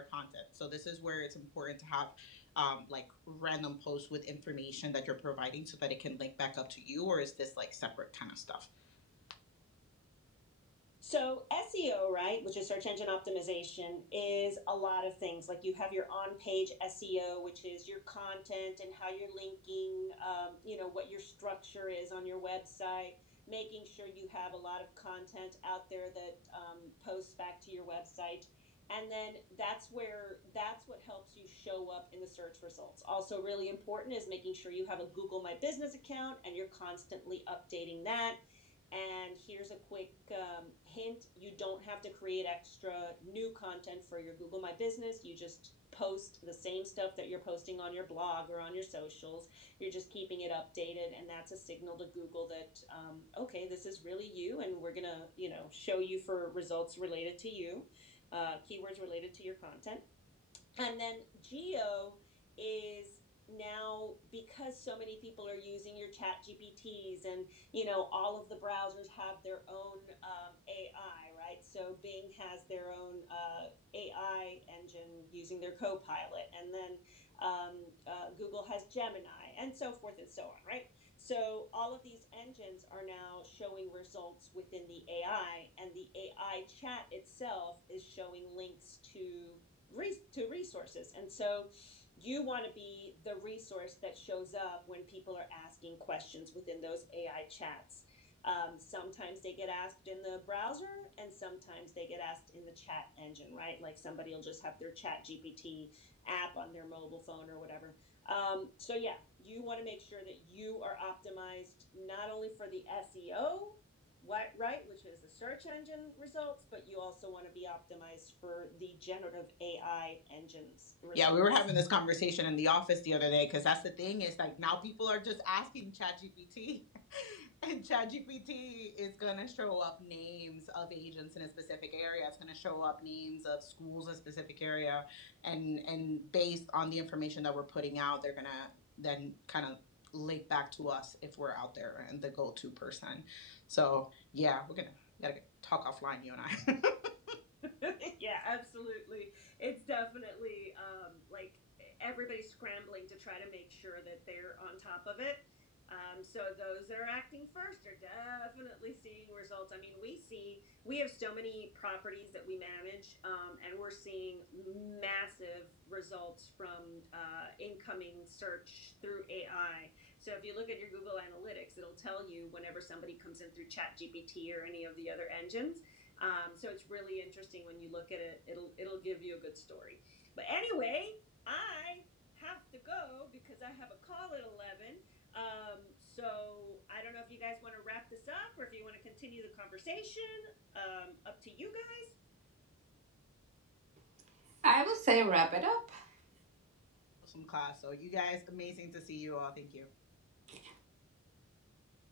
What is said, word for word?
content. So this is where it's important to have um, like random posts with information that you're providing so that it can link back up to you, or is this like separate kind of stuff? So S E O, right, which is search engine optimization, is a lot of things. Like you have your on-page S E O, which is your content and how you're linking, um, you know, what your structure is on your website, making sure you have a lot of content out there that um, posts back to your website. And then that's where, that's what helps you show up in the search results. Also really important is making sure you have a Google My Business account and you're constantly updating that. And here's a quick um, hint. You don't have to create extra new content for your Google My Business. You just post the same stuff that you're posting on your blog or on your socials. You're just keeping it updated, and that's a signal to Google that, um, okay, this is really you, and we're going to, you know, show you for results related to you, uh, keywords related to your content. And then geo is now, because so many people are using your chat G P Ts and, you know, all of the browsers have their own um, A I, right? So Bing has their own uh, A I engine using their Copilot, and then um, uh, Google has Gemini, and so forth and so on, right? So all of these engines are now showing results within the A I, and the A I chat itself is showing links to re- to resources. And so you want to be the resource that shows up when people are asking questions within those A I chats. Um, sometimes they get asked in the browser, and sometimes they get asked in the chat engine, right? Like somebody will just have their chat G P T app on their mobile phone or whatever. Um, so yeah, you want to make sure that you are optimized not only for the S E O, what, right, which is the search engine results, but you also want to be optimized for the generative A I engines results. Yeah, we were having this conversation in the office the other day, because that's the thing is like now people are just asking ChatGPT, and ChatGPT is going to show up names of agents in a specific area. It's going to show up names of schools in a specific area, and and based on the information that we're putting out, they're going to then kind of link back to us if we're out there and the go-to person. So yeah, we're gonna gotta talk offline, you and I. Yeah, absolutely. It's definitely um, like everybody's scrambling to try to make sure that they're on top of it. Um, so those that are acting first are definitely seeing results. I mean, we see, we have so many properties that we manage, um, and we're seeing massive results from uh, incoming search through A I. So if you look at your Google Analytics, it'll tell you whenever somebody comes in through ChatGPT or any of the other engines. Um, so it's really interesting when you look at it, it'll, it'll give you a good story. But anyway, I have to go because I have a call at eleven. Um, so I don't know if you guys want to wrap this up or if you want to continue the conversation, um, up to you guys. I will say wrap it up. Awesome class. So you guys, amazing to see you all. Thank you.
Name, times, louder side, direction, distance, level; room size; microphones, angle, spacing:
voice 1, 0.0-8.6 121.1-126.8 127.1-138.7 139.0-139.8 140.1-144.0 144.3-144.9 145.2-145.3 145.6-147.4 197.3-199.9, left 5 dB, 70° left, 0.5 m, -37 dB
voice 2, 11.0-23.1 23.5-28.4 28.9-45.6 45.9-60.0 60.8-62.2 62.6-63.1 63.5-80.8 81.2-89.6 89.9-97.8 98.1-107.9 108.2-111.7 111.9-113.7 114.2-120.8 121.0-121.3 147.6-151.5 151.8-155.4 155.9-160.6 160.8-181.2 181.5-182.0 182.4-185.0 185.3-192.1, left 2 dB, 25° left, 0.6 m, -43 dB
voice 3, 194.6-196.0 200.5-200.8, right 3 dB, 35° right, 0.7 m, -30 dB
4.2 x 3.8 x 3.0 m
head